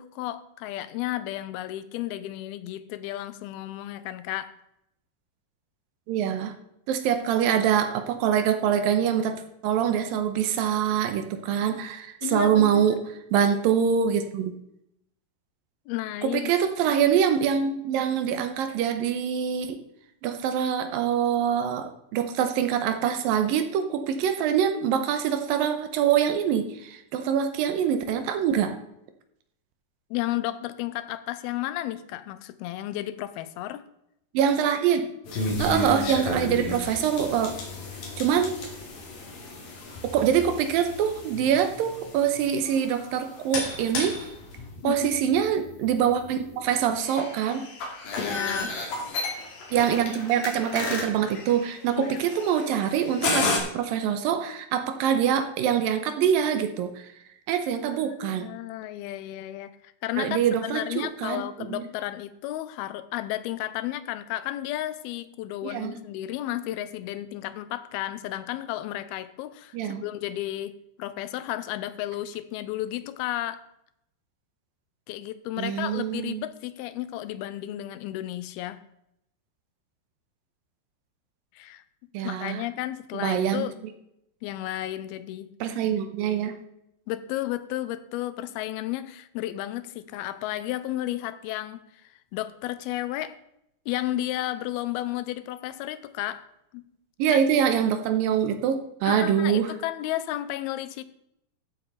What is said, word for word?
Kok kayaknya ada yang balikin deh gini-gini gitu dia langsung ngomong ya kan Kak. Iya, terus tiap kali ada apa kolega-koleganya yang minta tolong dia selalu bisa gitu kan, Iya selalu mau bener. bantu gitu. Nah Kupikir itu tuh terakhir nih yang yang yang diangkat jadi dokter, eee, dokter tingkat atas lagi tuh kupikir tadinya bakal si dokter cowok yang ini, dokter laki yang ini, ternyata enggak. Yang dokter tingkat atas yang mana nih Kak maksudnya? Yang jadi profesor? Yang terakhir heeh heeh, yang terakhir jadi profesor, eee, cuman kok jadi kupikir tuh dia tuh, eee, si si dokterku ini Mhm. posisinya di bawah Profesor So kan. Iya. Yang yang cewek yang kacamata yang pinter banget itu. Nah Iya. kupikir tuh mau cari untuk ngasih Profesor So, apakah dia yang diangkat dia gitu, eh ternyata bukan. Oh, iya iya iya. Karena kan Di dokter sebenarnya Chu kalau kan. kedokteran itu haru ada tingkatannya kan Kak, kan dia si Kudowo ini Iya. sendiri masih residen tingkat empat kan, sedangkan kalau mereka itu Iya. sebelum jadi profesor harus ada fellowship-nya dulu gitu Kak. Kayak gitu, mereka lebih ribet Mmm. sih kayaknya kalau dibanding dengan Indonesia. Ya, Makanya kan setelah itu kebayang sih. yang lain jadi Persaingannya ya. Betul betul betul, persaingannya ngeri banget sih Kak, apalagi aku ngelihat yang dokter cewek yang dia berlomba mau jadi profesor itu Kak. Iya itu yang yang dokter Myung itu, Ah, aduh. itu kan dia sampai ngelicik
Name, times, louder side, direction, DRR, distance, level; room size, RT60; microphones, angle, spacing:
voice 1, 0.0-4.5 12.2-13.0 15.9-16.6 30.1-33.8 44.8-45.1 48.2-48.8 52.0-52.2 57.9-70.7 71.0-73.6 75.1-78.8 81.6-81.8 82.2-83.7 84.4-85.5 87.1-93.3 93.9-96.4 96.7-96.8 97.3-97.4 99.0-101.0, left 14 dB, 85° left, 13 dB, 2.6 m, -33 dB
voice 2, 6.1-6.5 6.9-13.0 13.3-14.6 16.2-19.8 20.2-28.7 34.3-35.1 35.6-37.6 38.2-38.5 40.0-44.2 44.8-47.6 49.7-57.1 57.5-58.5 60.2-61.9 65.6-65.9 69.7-70.0 75.6-76.4 82.1-82.6 83.1-83.7 85.6-86.6 97.2-99.7, right 8 dB, 80° right, 8 dB, 2.5 m, -24 dB
sound 1, 35.2-53.6, left 2 dB, 70° left, 4.1 m, -33 dB
14.0 x 7.9 x 4.1 m, 0.80 s
omnidirectional pair, 4.3 m